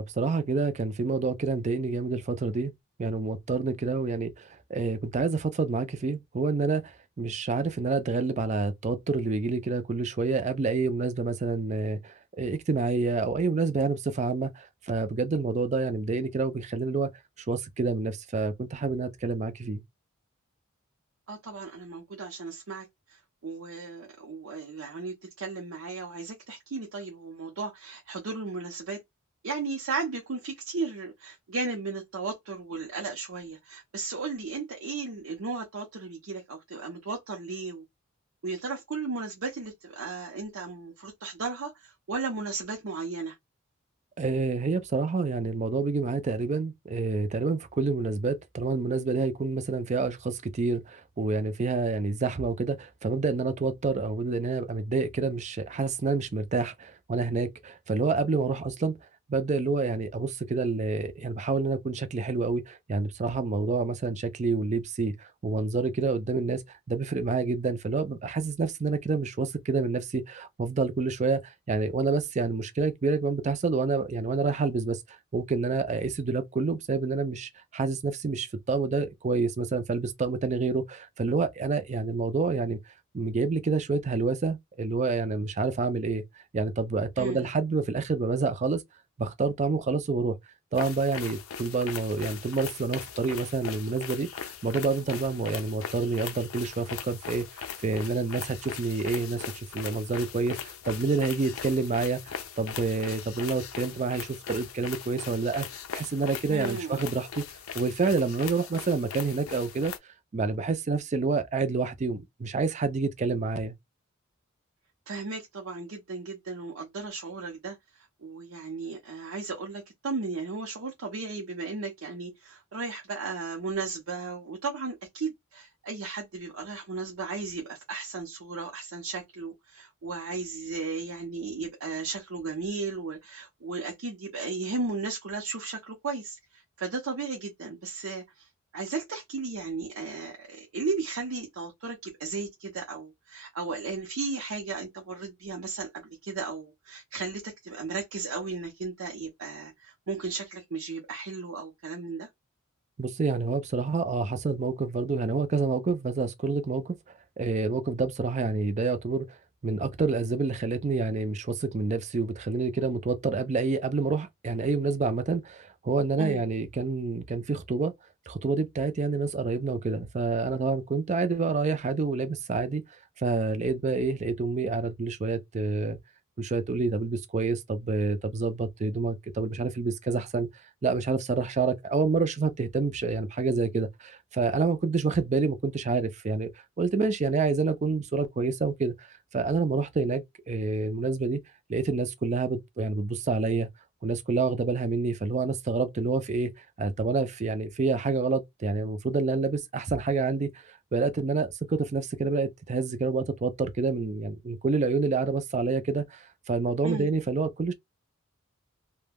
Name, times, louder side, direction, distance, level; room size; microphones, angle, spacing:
voice 1, 0.0-2.7 3.0-17.1 17.5-19.8 44.2-58.9 59.3-65.1 65.4-66.6 66.9-75.0 75.3-82.8 83.1-86.2 86.5-88.8 89.2-90.4 90.7-97.4 97.8-99.5 99.7-100.6 100.8-105.7 105.9-107.4 107.7-109.9 110.3-113.7 153.0-157.0 157.4-159.3 159.6-167.9 168.3-172.8 173.2-176.0 176.4-180.5 180.8-186.5 186.8-189.1 189.3-191.4 191.7-193.7 194.0-196.5 196.8-207.7, right 4 dB, 35° right, 0.4 m, -28 dB
voice 2, 21.3-29.0 29.4-37.8 38.4-43.3 87.2-87.5 106.5-107.0 115.1-117.8 118.2-138.5 138.7-152.3 166.2-166.4 206.8-207.1, right 4 dB, 85° right, 0.6 m, -35 dB
Running on the road, 90.7-110.0, left 8 dB, 80° left, 0.4 m, -40 dB
2.2 x 2.1 x 3.3 m
head